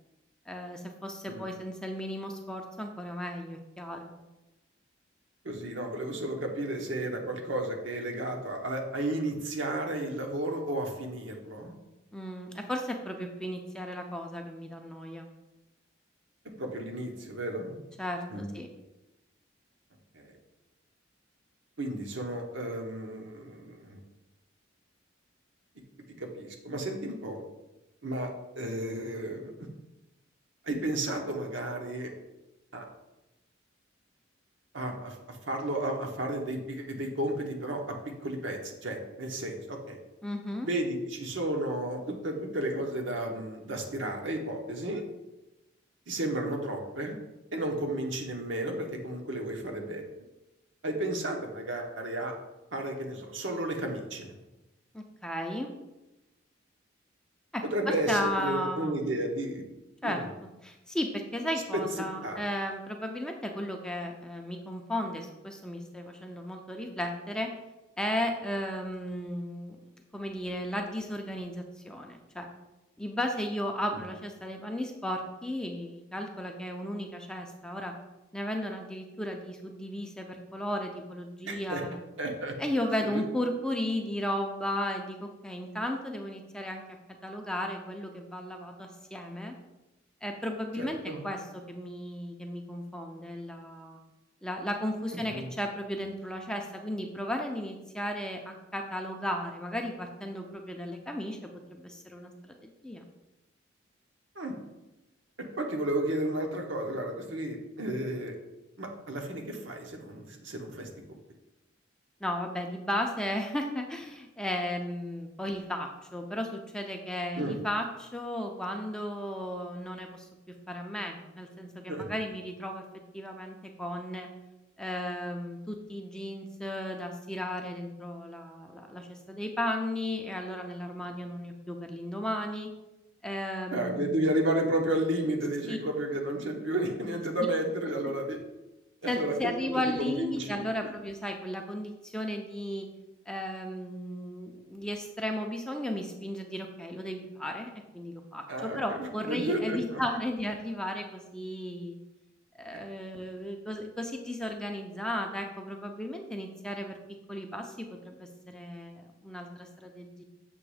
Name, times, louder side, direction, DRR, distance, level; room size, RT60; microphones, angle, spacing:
voice 1, 0.5-4.1 12.1-15.3 18.0-18.7 40.2-40.7 54.9-55.7 57.5-59.0 60.0-67.5 68.0-69.8 70.1-72.5 73.0-77.9 78.3-82.0 82.6-86.8 87.2-89.5 90.2-94.0 94.4-102.3 102.6-103.1 112.2-122.8 123.1-124.3 124.8-132.7 133.2-134.3 135.7-135.8 139.1-142.9 143.3-151.9 152.6-157.0 157.3-160.2, left 1 dB, 5° left, 2 dB, 0.4 m, -35 dB
voice 2, 5.4-11.7 16.6-17.8 18.3-18.5 20.1-20.3 21.8-24.0 26.2-27.4 28.0-29.7 30.6-32.1 32.7-32.9 34.7-38.0 38.2-40.0 40.6-45.0 46.1-47.2 47.5-50.0 50.8-52.4 52.7-54.4 57.7-59.6 60.0-60.2 62.2-62.4 81.4-81.8 82.2-82.5 83.0-83.3 90.8-91.2 95.1-95.5 104.3-104.5 105.4-108.4 108.8-110.9 117.4-117.6 121.9-122.0 133.7-138.4 139.0-139.7 140.0-140.7 148.5-150.0 152.7-152.8, right 1 dB, 75° right, 2 dB, 1.0 m, -32 dB
7.0 x 3.0 x 4.8 m, 0.99 s
head